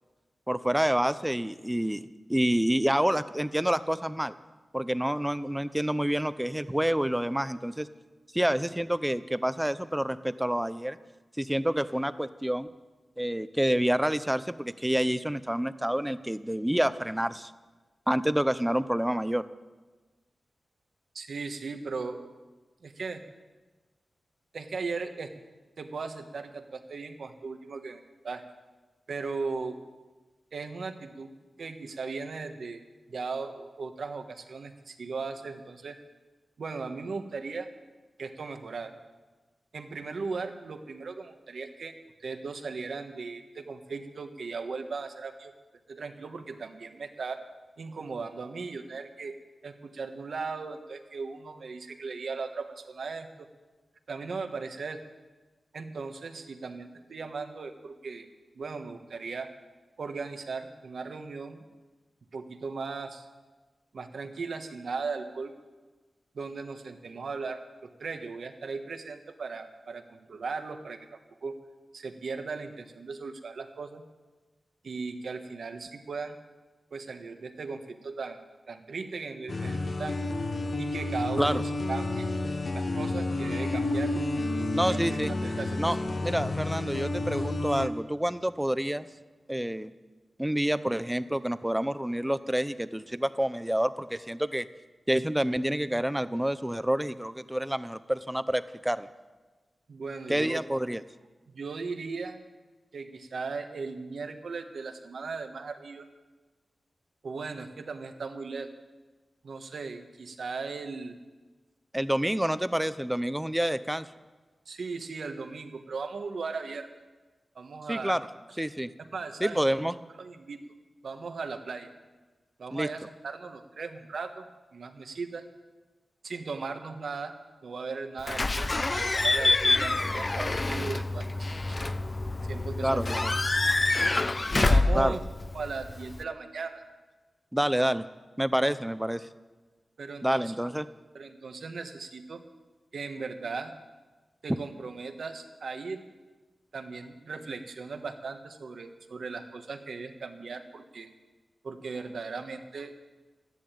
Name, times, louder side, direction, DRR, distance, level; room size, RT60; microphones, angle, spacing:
voice 1, 0.5-4.3 4.7-7.9 8.3-11.0 11.4-12.7 13.2-17.5 18.1-19.4 81.4-81.6 84.7-85.3 85.8-86.0 86.2-89.1 89.5-89.9 90.4-94.7 95.1-99.1 100.3-101.0 111.9-114.1 117.9-118.3 118.6-118.9 119.4-119.9 122.7-122.9 132.8-133.3 134.9-135.2 137.5-138.1 138.4-139.3 140.2-140.9, right 1 dB, 5° right, 13 dB, 0.6 m, -28 dB
voice 2, 21.1-22.3 22.8-23.2 24.5-25.3 25.8-28.5 29.1-29.8 30.5-31.3 31.6-32.8 33.1-36.0 36.6-37.7 38.2-38.9 39.7-41.9 42.2-45.5 45.9-47.4 47.8-49.4 49.6-53.5 54.1-55.0 55.7-58.3 58.5-59.5 60.0-61.6 62.3-63.3 63.9-65.5 66.3-71.1 71.4-71.6 71.9-74.0 74.8-76.4 76.9-78.4 78.7-80.2 80.8-82.3 82.7-84.1 84.9-85.8 99.9-100.6 101.5-102.4 102.9-106.1 107.2-108.7 109.4-111.2 114.7-116.9 117.5-118.2 119.0-119.6 120.2-120.6 121.0-121.9 122.6-124.5 124.7-125.4 126.2-127.3 127.6-128.7 128.9-131.9 132.4-133.0 134.5-135.2 135.5-136.8 140.0-140.5 141.1-142.4 142.9-143.7 144.4-146.1 146.7-151.1 151.6-152.9, right 4 dB, 75° right, 6 dB, 1.4 m, -37 dB
Park Of Joy, 79.5-87.9, left 2 dB, 55° left, 1.2 m, -30 dB
Slam / Squeak / Alarm, 128.3-136.2, left 2 dB, 30° left, 0.5 m, -26 dB
13.5 x 11.0 x 8.9 m, 1.2 s
wide cardioid pair, 90°, 0 cm